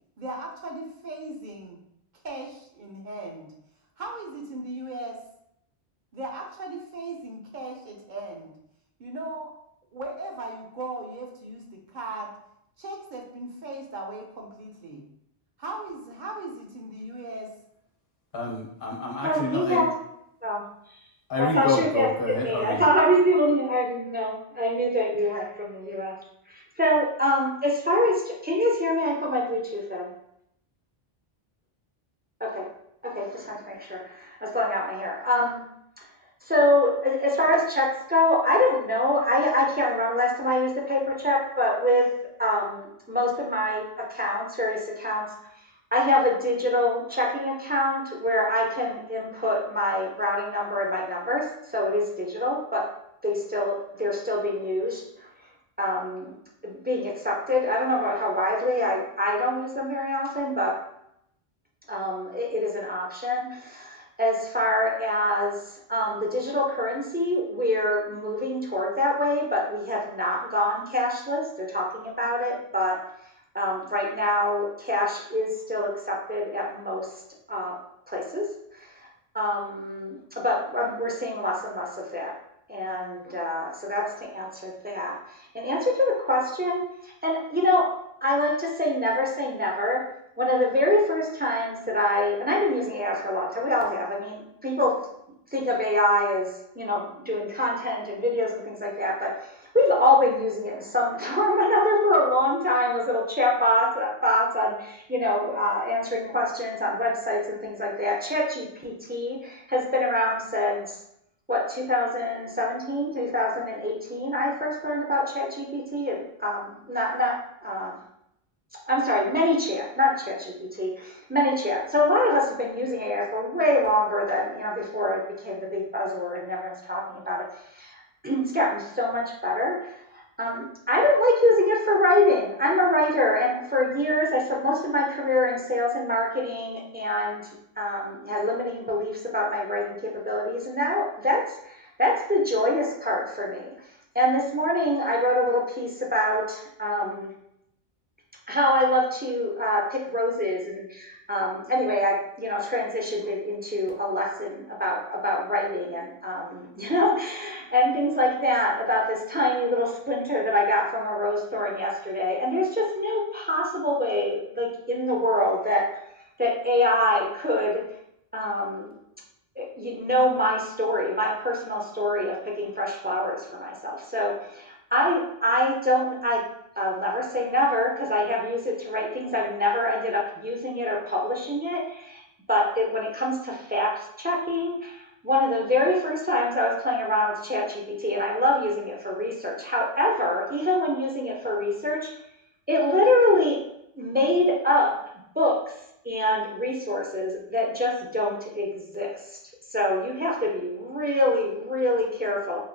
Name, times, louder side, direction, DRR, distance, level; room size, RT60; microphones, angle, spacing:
voice 1, 0.2-1.8 2.2-3.5 4.0-5.2 6.1-8.5 9.0-9.6 9.9-12.3 12.8-15.0 15.6-17.5, right 2 dB, 55° right, 1 dB, 0.6 m, -37 dB
voice 2, 18.3-19.8 21.3-22.9, left 2 dB, 60° left, -1 dB, 1.0 m, -28 dB
voice 3, 19.2-19.9 20.4-20.6 21.4-22.1 22.4-26.1 26.5-30.1 32.4-32.6 33.0-35.6 36.5-42.1 42.4-45.3 45.9-52.9 53.2-55.3 55.8-56.3 56.6-60.8 61.9-65.6 65.9-73.0 73.5-77.1 77.5-77.8 78.1-78.5 79.3-82.3 82.7-87.9 88.2-90.0 90.4-95.0 95.5-111.0 111.5-117.9 118.9-127.5 127.7-137.5 137.8-143.7 144.1-147.3 148.5-165.9 166.4-167.8 168.3-168.9 169.6-176.5 176.8-182.2 182.5-192.1 192.7-193.6 194.0-194.9 195.4-195.6 196.0-199.2 199.7-202.6, left 1 dB, 15° right, -2 dB, 0.3 m, -25 dB
3.3 x 2.6 x 2.6 m, 0.74 s
omnidirectional pair, 1.1 m